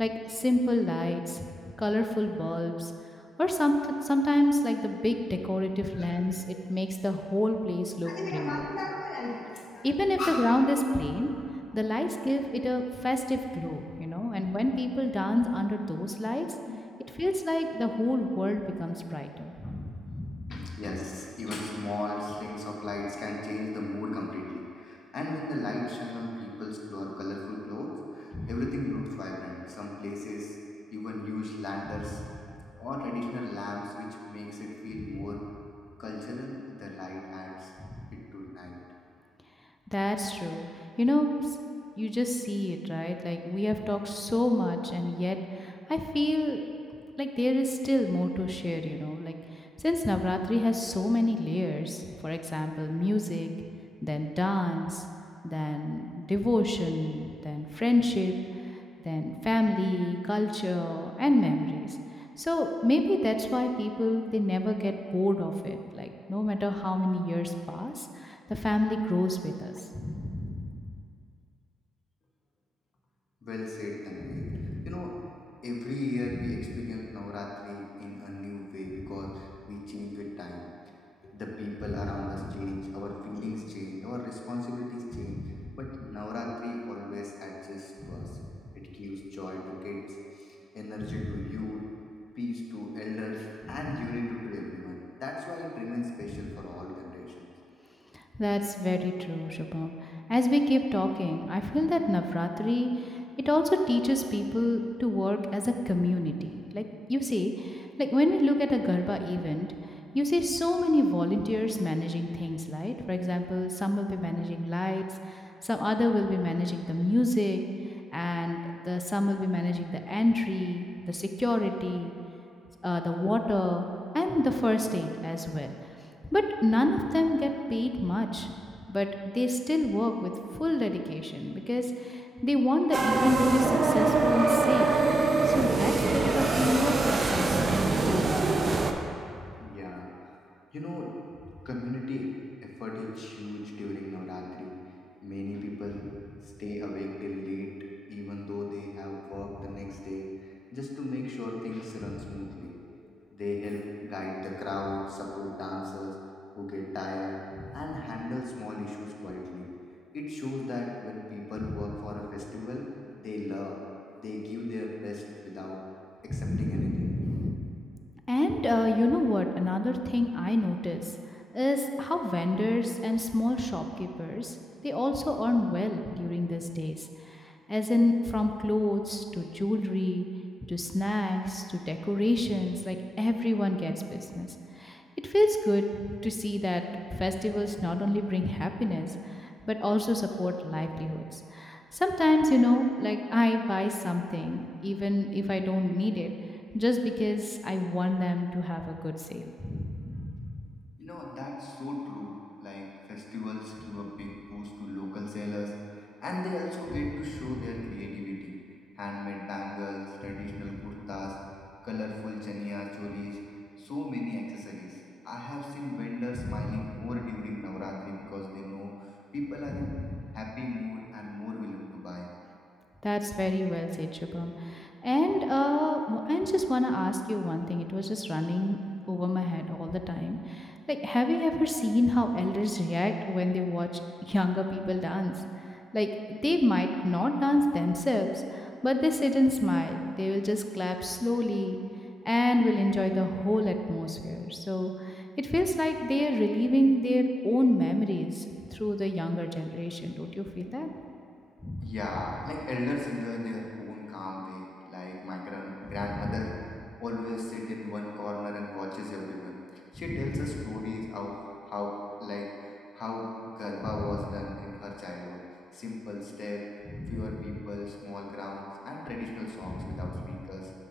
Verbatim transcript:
like simple lights, colorful bulbs, or some, sometimes like the big decorative lamps. It makes the whole place look dreamy. Even if the ground is plain, the lights give it a festive glow, you know, and when people dance under those lights, it feels like the whole world becomes brighter. Yes, even small strings of lights can change the mood completely. And when the lights shine on people's clo- colorful clothes, everything looks vibrant. Some places even use lanterns or traditional lamps, which makes it feel more cultural. The light adds it to night. That's true. You know, s- you just see it, right? Like we have talked so much, and yet I feel like there is still more to share, you know. Like since Navratri has so many layers, for example, music, then dance, then devotion, then friendship, then family, culture, and memories. So maybe that's why people they never get bored of it. Like no matter how many years pass, the family grows with us. Well said, Tanvi. You know, every year we experience Navratri in a new way because we change with time. The people around us change, our feelings change, our responsibilities change, but Navratri always adjusts to us. It gives joy to kids, energy to youth, peace to elders, and unity to everyone. That's why it remains special for all generations. That's very true, Shubham. As we keep talking, I feel that Navratri it also teaches people to work as a community. Like you see, like when we look at a Garba event, you see so many volunteers managing things, right? For example, some will be managing lights, some other will be managing the music, and the some will be managing the entry, the security, uh, the water, and the first aid as well. But none of them get paid much, but they still work with full dedication because they want the event to be successful and safe. So that spirit of teamwork is something I really love. Yeah, you know, community effort is huge during Navratri. Many people stay awake till late, even though they have work the next day, just to make sure things run smoothly. They help guide the crowd, support dancers who get tired, and handle small issues quietly. It shows that when people work for a festival they love, they give their best without accepting anything. And uh, you know what? Another thing I notice is how vendors and small shopkeepers they also earn well during these days, as in from clothes to jewelry to snacks to decorations. Like everyone gets business. It feels good to see that festivals not only bring happiness but also support livelihoods. Sometimes, you know, like I buy something even if I don't need it just because I want them to have a good sale. You know, that's so true. Like festivals give a big boost to local sellers, and they also get to show their creativity. Handmade bangles, traditional kurtas, colorful chaniya cholis, so many accessories. I have seen vendors smiling more during Navratri because they know people are in happy mood and more willing to buy. That's very well said, Shubham. And uh, I just want to ask you one thing. It was just running over my head all the time. Like, have you ever seen how elders react when they watch younger people dance? Like, they might not dance themselves, but they sit and smile. They will just clap slowly and will enjoy the whole atmosphere. So, it feels like they are reliving their own memories through the younger generation. Don't you feel that? Yeah, like elders enjoy their own calm way. Like my gran- grandmother always sit in one corner and watches everyone. She tells us stories of how like how Garba was done in her childhood. Simple step, fewer people, small grounds, and traditional songs without speakers.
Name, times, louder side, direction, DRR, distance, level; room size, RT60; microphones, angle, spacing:
voice 1, 0.0-1.5 1.8-2.9 3.4-8.6 9.8-11.3 11.7-16.5 17.2-20.5 28.3-28.5 34.9-35.0 37.9-38.1 39.9-40.7 41.0-41.5 42.0-46.6 47.2-53.5 54.0-55.0 55.4-58.3 58.7-61.9 62.4-70.8 74.3-74.9 76.5-76.6 82.5-82.6 85.3-85.5 88.0-88.5 91.0-91.3 96.3-96.4 98.1-109.7 110.1-117.6 118.1-118.6 118.8-122.1 122.8-123.9 124.1-125.7 126.3-128.5 128.9-129.1 129.3-135.0 135.4-139.1 161.6-161.8 166.3-167.7 168.3-171.0 171.5-174.6 174.8-180.2 180.7-184.5 184.8-186.8 187.1-196.3 196.7-200.6 216.3-216.8 219.8-220.2 223.0-228.8 229.1-233.9 234.2-235.3 235.9-241.8 242.3-248.4 248.7-250.9 251.6-251.9 256.2-256.3 260.1-260.2 263.9-264.2 267.0-267.2 269.7-270.2, left 1 dB, 15° left, 5 dB, 0.5 m, -28 dB
voice 2, 8.0-9.9 10.2-10.4 11.7-11.8 14.0-14.1 16.6-17.3 20.5-30.6 30.9-32.2 32.8-35.4 36.0-37.7 38.1-38.8 73.4-75.1 75.6-80.7 81.2-88.4 88.7-91.8 92.4-97.5 139.6-140.4 140.7-141.1 141.6-142.3 142.6-144.7 145.2-146.1 146.4-147.7 148.1-156.2 156.6-157.4 157.7-159.7 160.1-162.8 163.2-163.8 164.2-165.8 166.2-167.1 201.0-202.3 202.6-208.6 208.9-211.4 211.8-213.4 213.8-219.9 220.3-222.3 224.2-224.4 251.8-256.5 257.0-259.6 259.9-261.9 262.2-265.4 265.7-266.6 267.1-270.7, left 2 dB, 55° left, -1 dB, 1.1 m, -37 dB
sound 1, 132.9-138.9, right 3 dB, 35° right, 0.5 m, -25 dB
6.9 x 3.8 x 5.6 m, 2.6 s
cardioid pair, 90°, 0 cm